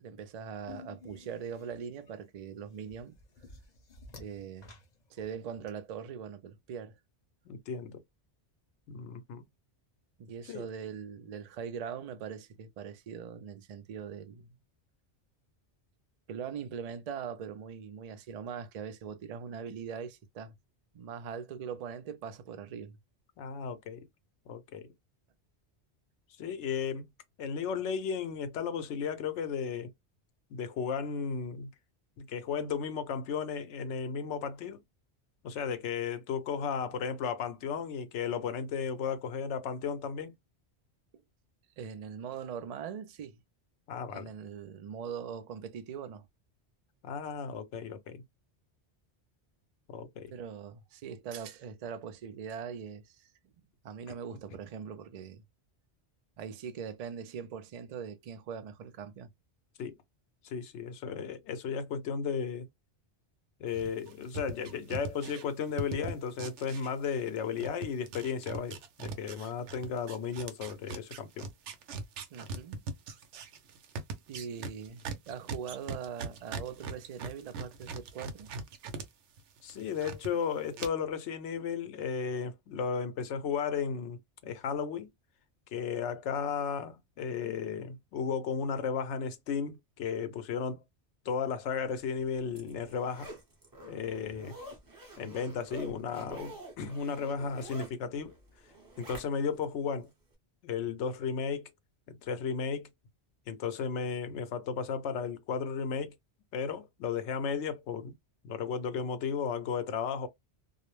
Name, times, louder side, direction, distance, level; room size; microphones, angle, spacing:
voice 1, 0.0-3.2 4.2-4.7 5.1-6.9 10.2-14.6 16.3-20.5 20.9-23.0 41.1-41.2 41.8-43.4 44.1-46.3 50.3-53.3 53.8-55.4 56.4-59.3 72.3-72.8 74.3-78.5, right 7 dB, 60° right, 0.4 m, -41 dB
sound 1, 0.7-5.7, left 4 dB, 45° left, 0.7 m, -52 dB
voice 2, 7.5-8.0 8.9-9.4 10.5-10.7 23.4-24.1 24.5-24.9 26.4-27.1 27.4-29.9 30.5-31.7 32.2-34.8 35.4-40.3 43.9-44.3 47.0-48.2 49.9-50.3 54.1-54.2 59.8-59.9 60.4-62.7 63.6-71.5 79.6-85.1 85.7-90.8 91.3-93.3 93.9-94.6 95.2-98.3 99.0-100.1 100.6-101.7 102.1-102.9 103.5-106.1 106.5-108.1 108.4-110.3, left 6 dB, 85° left, 0.9 m, -34 dB
sound 2, 63.7-67.3 67.6-79.1 79.4-80.3 80.7-80.9, right 3 dB, 90° right, 0.9 m, -40 dB
Zipper (clothing), 92.1-99.7 100.1-100.2, right 1 dB, 20° right, 0.7 m, -48 dB
2.4 x 2.0 x 3.0 m
omnidirectional pair, 1.2 m